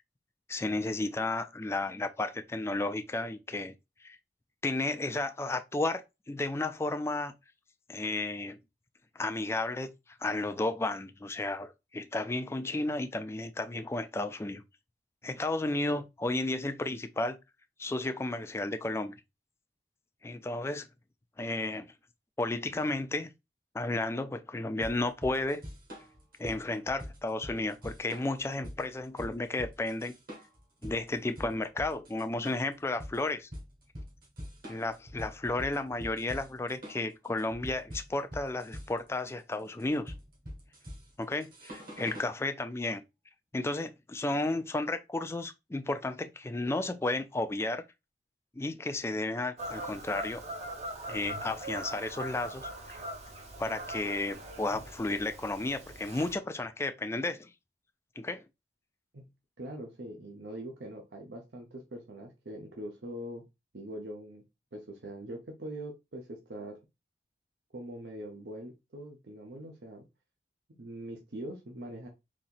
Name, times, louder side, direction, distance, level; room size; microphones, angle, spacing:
voice 1, 0.5-3.8 4.0-4.2 4.6-6.0 6.3-7.3 7.9-8.6 9.2-9.9 10.2-14.6 15.2-17.4 17.8-19.2 20.2-20.9 21.4-21.9 22.4-23.3 23.7-25.6 26.4-30.1 30.8-33.5 34.7-40.1 41.2-43.0 43.5-47.8 48.6-50.4 51.1-53.0 53.6-57.5 58.2-58.4, left 2 dB, 15° left, 0.3 m, -33 dB
sound 1, 24.8-42.4, equal, 55° right, 1.6 m, -45 dB
Fowl / Bird vocalization bird call bird song, 49.6-56.3, right 1 dB, 40° right, 0.7 m, -41 dB
voice 2, 59.6-63.4 63.7-64.4 64.7-66.8 67.7-70.1 70.7-72.1, right 1 dB, 70° right, 0.8 m, -42 dB
4.1 x 2.8 x 2.4 m
head